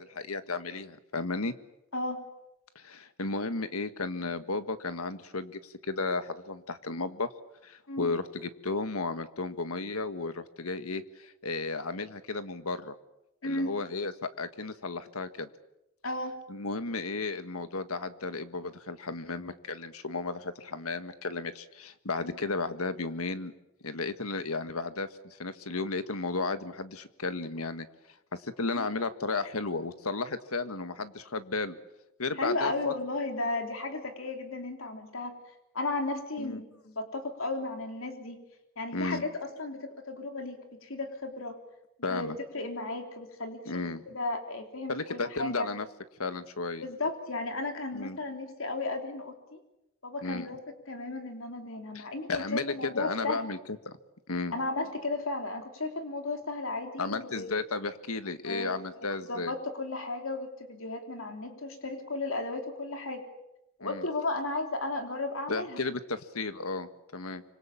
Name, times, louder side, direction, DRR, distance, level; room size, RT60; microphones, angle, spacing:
voice 1, 0.0-1.5 2.7-7.3 7.6-12.9 13.4-15.5 16.5-23.5 23.8-27.9 28.3-31.8 32.2-32.9 36.4-36.6 38.9-39.2 42.0-42.4 43.6-44.0 44.9-45.9 46.2-46.8 47.9-48.2 50.2-50.5 51.9-52.0 52.3-53.6 53.8-54.0 54.3-54.5 57.0-59.5 63.8-64.0 65.5-67.4, left 3 dB, 85° left, 11 dB, 1.6 m, -34 dB
voice 2, 1.9-2.2 7.9-8.1 13.4-13.7 16.0-16.4 22.2-22.4 28.8-29.0 32.4-35.4 35.7-38.4 38.8-39.3 39.6-41.6 42.1-42.3 42.5-43.6 44.1-45.7 46.8-49.6 50.0-50.6 50.9-53.5 54.5-57.5 58.5-63.2 63.8-65.8, left 2 dB, 65° left, 5 dB, 3.5 m, -34 dB
25.5 x 25.5 x 7.4 m, 0.87 s
head